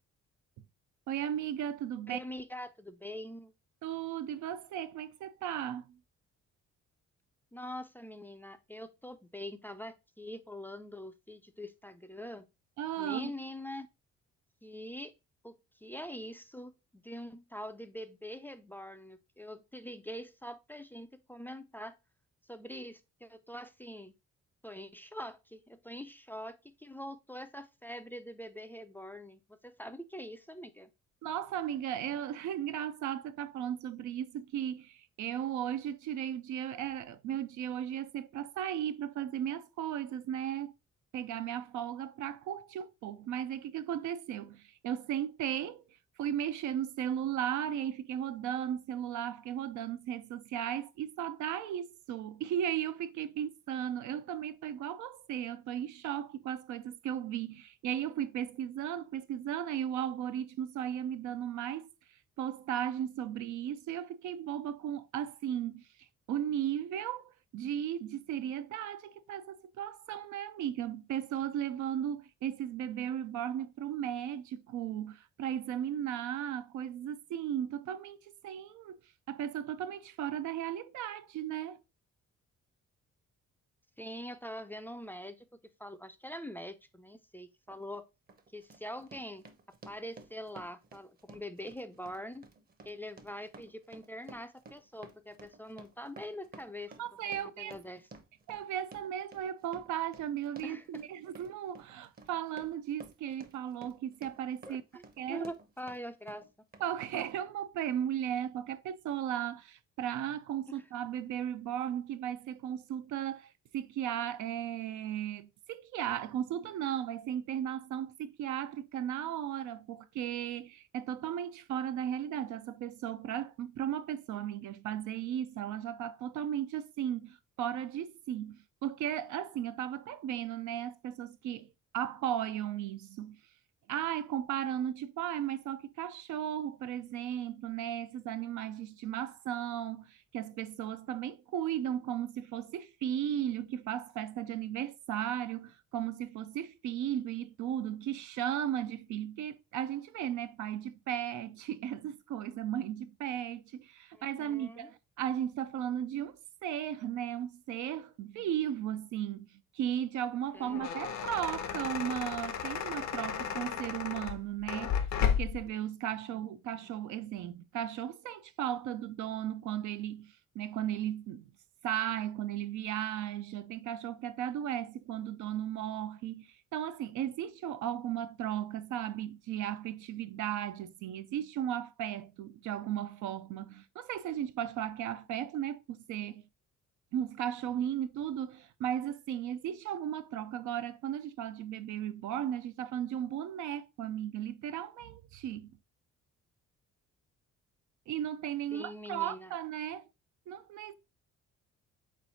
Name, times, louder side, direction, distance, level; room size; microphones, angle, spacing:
voice 1, 1.1-2.2 3.8-6.0 12.8-13.3 31.2-40.7 41.1-45.8 46.2-61.9 62.4-79.0 79.3-81.8 97.0-97.7 98.5-104.8 105.2-105.5 106.8-131.7 131.9-133.4 133.9-171.5 171.8-186.4 187.1-195.7 198.1-200.1 200.5-200.9, right 10 dB, 75° right, 0.5 m, -36 dB
voice 2, 2.1-3.5 7.5-12.5 13.0-13.9 14.6-15.1 15.4-22.0 22.5-24.1 24.6-30.9 84.0-88.1 88.5-89.4 89.9-92.5 92.8-96.9 97.3-98.1 100.6-101.0 104.7-105.0 105.3-106.5 110.7-110.9 154.1-154.9 160.5-161.0 166.3-167.1 198.7-199.5, equal, 5° left, 0.4 m, -44 dB
Run, 87.7-87.8 88.3-106.0 106.3-106.9 107.2-107.3, right 3 dB, 30° right, 0.7 m, -53 dB
sound 1, 160.5-165.7, left 8 dB, 65° left, 0.8 m, -33 dB
4.0 x 3.2 x 4.0 m
cardioid pair, 90°, 30 cm